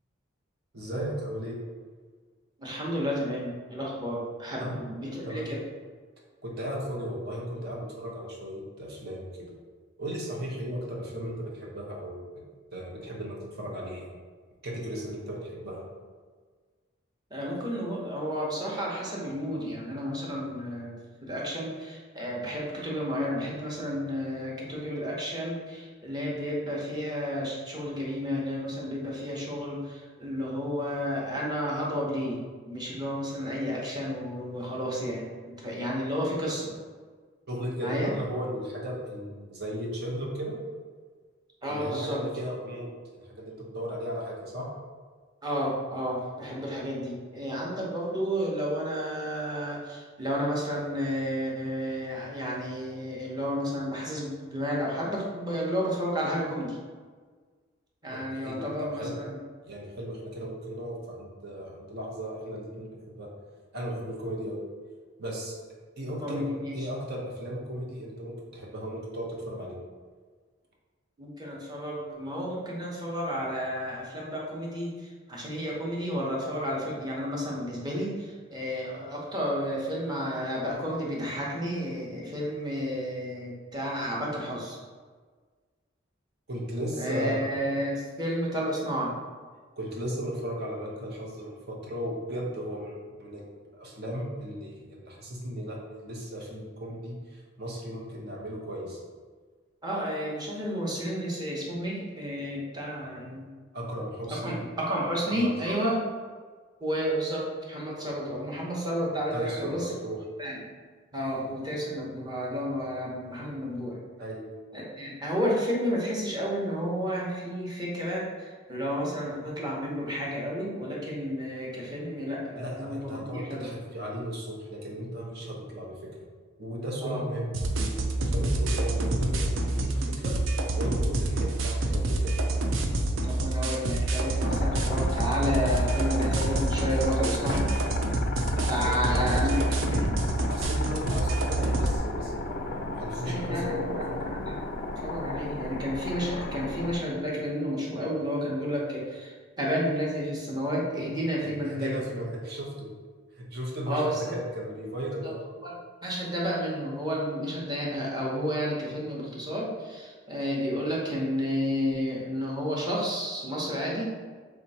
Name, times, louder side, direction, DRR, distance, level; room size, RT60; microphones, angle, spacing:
voice 1, 0.7-1.6 4.6-4.8 5.2-5.5 6.4-9.5 10.0-12.3 12.7-14.2 14.6-15.8 37.5-40.6 41.7-44.7 58.1-59.2 59.6-63.3 63.7-64.6 65.2-65.6 66.0-69.8 86.5-87.6 89.8-99.0 103.7-104.7 105.3-105.7 109.3-110.2 114.2-114.4 122.6-126.1 126.6-130.3 130.7-132.4 138.5-139.7 140.5-144.3 151.4-152.9 153.4-155.4, equal, 55° right, -2 dB, 0.8 m, -36 dB
voice 2, 2.6-5.6 17.3-20.9 21.2-32.4 32.7-35.2 35.6-36.7 37.8-38.1 41.6-42.2 45.4-56.8 58.0-59.4 66.2-66.7 71.2-74.9 75.3-84.8 87.0-89.1 99.8-103.5 104.4-106.0 106.8-109.8 110.4-110.6 111.1-113.9 114.7-123.7 127.0-127.2 133.2-137.6 138.7-140.1 143.2-144.4 145.0-151.9 153.9-154.3 155.6-155.7 156.0-164.0, equal, 20° right, -4 dB, 0.9 m, -31 dB
sound 1, 127.5-142.0, right 2 dB, 80° right, 0.5 m, -27 dB
sound 2, 134.4-147.0, left 2 dB, 50° left, 0.4 m, -34 dB
3.3 x 3.0 x 4.1 m, 1.5 s
head